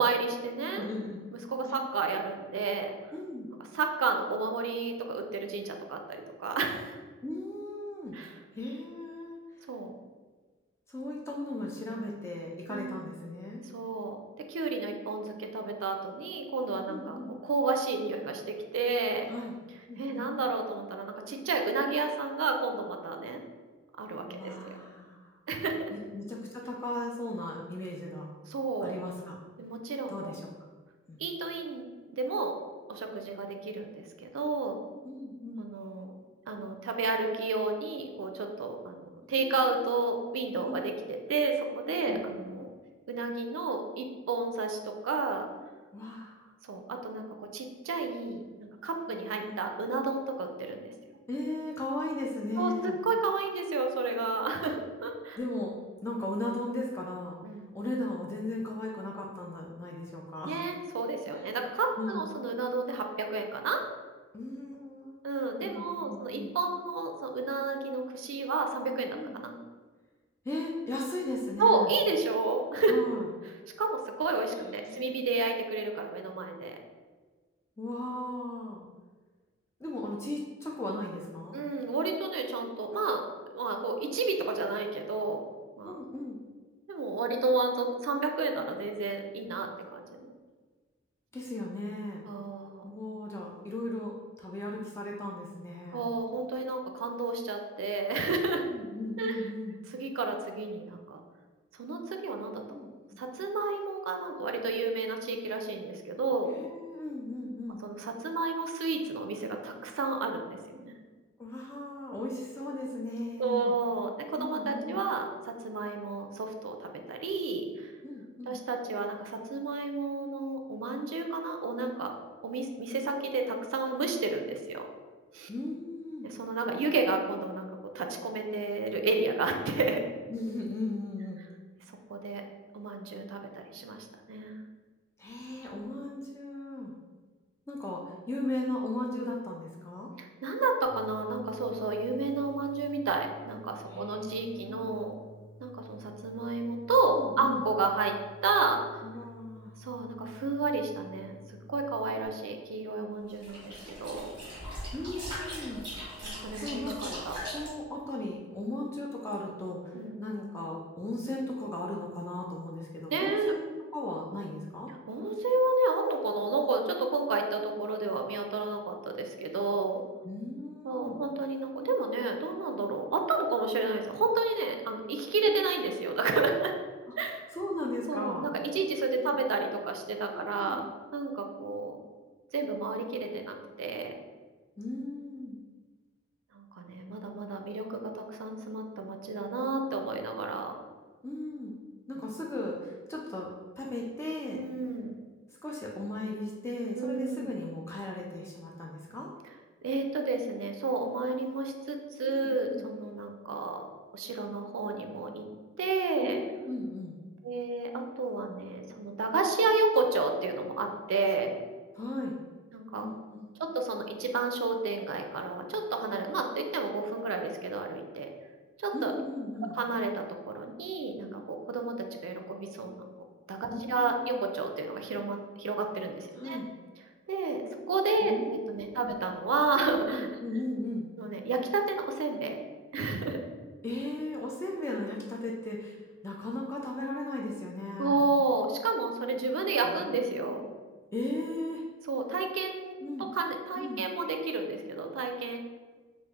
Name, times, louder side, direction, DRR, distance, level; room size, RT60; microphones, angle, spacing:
voice 1, 0.0-0.9 1.3-2.9 3.7-7.0 8.1-8.3 9.7-9.9 12.7-13.0 13.7-14.2 14.5-17.2 17.4-19.3 20.0-23.4 24.0-24.8 25.5-25.9 28.5-29.0 29.6-30.3 31.2-31.8 32.1-32.5 32.9-34.8 35.6-36.1 36.5-40.9 41.3-42.7 43.1-45.5 46.6-50.9 52.6-52.7 53.0-55.4 57.4-57.7 60.4-63.8 65.2-69.5 71.6-72.9 73.8-76.8 81.5-83.2 83.5-85.4 85.8-86.0 86.9-90.3 92.2-92.8 95.9-98.6 99.2-99.4 99.9-101.2 101.7-102.6 103.2-106.5 107.8-110.9 113.4-117.9 118.5-122.1 122.4-124.9 125.3-125.5 126.2-127.7 127.9-130.0 132.1-132.4 132.7-134.6 140.2-145.2 145.6-149.0 149.8-154.3 156.2-157.4 159.9-160.2 163.1-163.5 165.1-170.0 170.8-176.7 177.2-177.5 178.1-180.8 181.1-182.0 182.5-184.1 186.5-190.7 194.5-195.2 197.0-197.5 199.8-203.8 204.1-205.5 205.8-206.4 207.4-211.5 212.7-213.1 213.6-218.3 218.8-219.1 219.7-223.1 223.5-223.6 223.9-226.6 227.3-227.6 227.9-230.3 231.2-232.6 232.9-233.4 238.0-240.6 242.1-243.0 243.3-245.6, right 3 dB, 90° right, 5 dB, 0.4 m, -31 dB
voice 2, 0.8-1.2 1.6-1.8 3.1-3.5 7.2-8.2 8.5-9.4 10.9-13.6 16.9-17.3 19.3-19.5 19.9-20.3 24.3-25.3 25.9-28.3 28.8-29.4 30.1-30.4 31.1-31.2 35.0-35.6 39.4-39.8 40.7-40.8 42.0-42.2 45.9-46.4 49.1-49.6 51.3-53.0 55.4-55.7 56.0-57.4 57.7-60.6 61.3-61.5 62.0-62.3 64.3-65.2 65.6-66.6 69.1-69.4 70.4-71.9 72.9-73.3 74.6-75.3 77.8-78.9 79.8-81.6 85.8-86.4 91.3-92.2 92.8-96.1 98.7-99.8 102.7-103.2 106.5-107.8 111.4-113.8 114.4-115.0 118.0-118.6 125.5-126.3 130.3-131.4 135.2-136.9 137.7-140.1 143.9-145.1 147.1-147.6 149.0-149.7 154.9-155.9 156.6-157.2 157.5-164.9 170.2-171.2 175.5-175.6 177.5-178.5 178.8-179.4 180.3-180.8 184.8-185.6 191.2-191.8 192.1-193.5 193.8-194.6 195.6-199.3 202.2-202.9 206.2-207.2 212.0-212.4 213.0-213.5 218.9-219.8 223.7-224.4 226.4-226.7 228.2-229.1 230.1-231.1 233.8-238.2 239.8-240.7 241.1-241.8 243.0-243.3 243.8-244.0, left 1 dB, 15° left, -2 dB, 0.3 m, -37 dB
sound 1, 140.8-152.3, equal, 35° left, 0.8 m, -52 dB
sound 2, 153.3-157.7, equal, 25° right, 0.9 m, -40 dB
3.0 x 2.1 x 3.4 m, 1.3 s
head